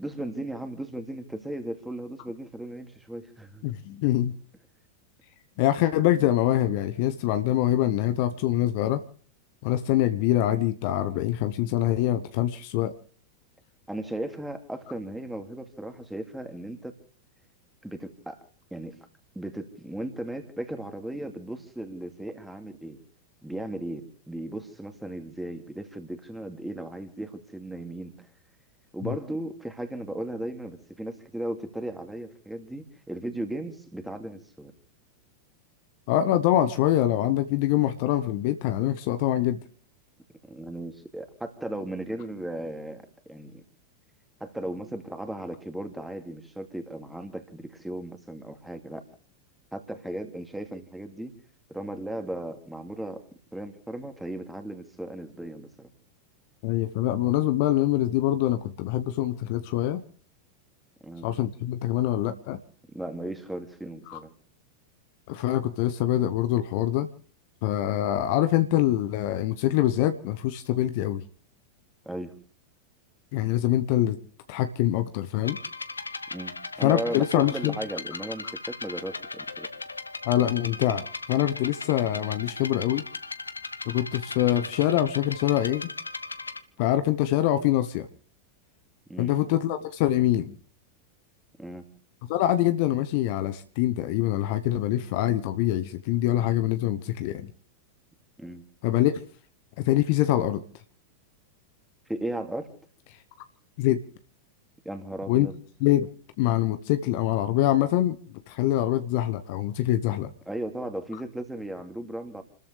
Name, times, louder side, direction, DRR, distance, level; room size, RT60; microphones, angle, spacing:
voice 1, 0.0-3.6 13.9-16.9 17.8-18.4 18.7-19.0 19.4-23.0 23.4-28.1 28.9-34.7 40.4-43.6 44.4-49.0 49.7-51.3 51.7-53.2 53.5-55.9 61.0-61.3 62.9-64.3 72.1-72.3 76.3-79.7 89.1-89.3 91.6-91.8 98.4-98.6 102.1-102.7 104.8-105.6 110.5-112.4, right 1 dB, 5° right, 6 dB, 2.4 m, -36 dB
voice 2, 3.6-4.3 5.6-9.0 9.6-12.9 29.0-29.2 36.1-39.6 56.6-60.0 61.2-62.6 64.1-64.2 65.3-67.1 67.6-71.2 73.3-74.2 74.5-75.6 76.8-77.7 80.3-83.0 83.9-85.9 86.8-88.1 89.2-90.5 92.3-97.5 98.8-99.2 99.8-100.6 103.8-104.0 105.3-105.5 105.8-106.1 106.4-108.2 108.5-110.3, left 13 dB, 50° left, 10 dB, 0.9 m, -24 dB
sound 1, 75.4-86.6, left 3 dB, 80° left, 0.9 m, -37 dB
30.0 x 13.5 x 3.3 m, 0.41 s
figure-of-eight pair, 90°, 0 cm